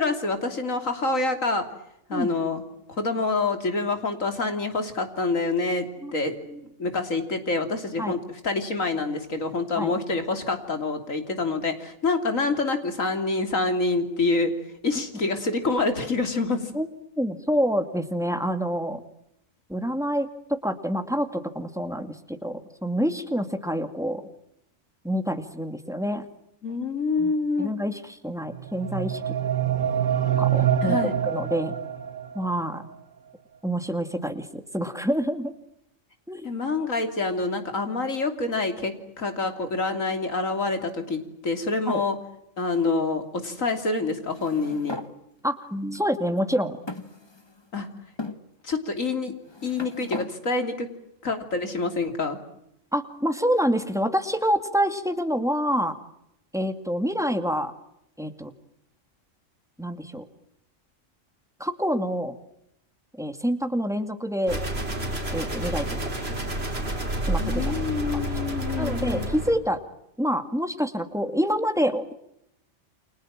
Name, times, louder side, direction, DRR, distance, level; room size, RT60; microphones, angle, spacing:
voice 1, 0.0-1.6 2.1-2.6 2.9-5.9 6.1-6.4 6.8-8.2 8.4-14.5 14.8-16.7 26.6-27.7 30.8-31.2 36.4-42.2 42.6-45.0 47.7-47.9 48.6-49.3 49.6-50.9 51.2-52.4 67.4-69.3, left 3 dB, 80° left, 7 dB, 3.5 m, -26 dB
voice 2, 17.2-19.0 19.7-24.2 25.0-26.3 27.2-27.3 27.6-29.3 30.4-31.0 31.2-31.7 32.3-32.8 33.6-35.5 36.3-36.5 41.9-42.0 45.4-46.8 52.9-56.0 56.5-57.7 58.2-58.5 59.8-60.3 61.6-62.3 63.1-64.6 65.3-65.9 67.2-67.4 68.1-68.2 68.8-69.8 70.2-72.1, equal, ahead, 8 dB, 2.1 m, -27 dB
sound 1, 28.5-32.5, right 9 dB, 85° right, 1.7 m, -25 dB
sound 2, 44.3-45.1 45.9-46.0 46.9-47.7 48.2-48.4 49.3-50.3, left 2 dB, 20° left, 1.6 m, -37 dB
sound 3, 64.5-69.6, right 1 dB, 50° right, 4.2 m, -29 dB
29.5 x 25.5 x 7.4 m, 0.82 s
omnidirectional pair, 1.4 m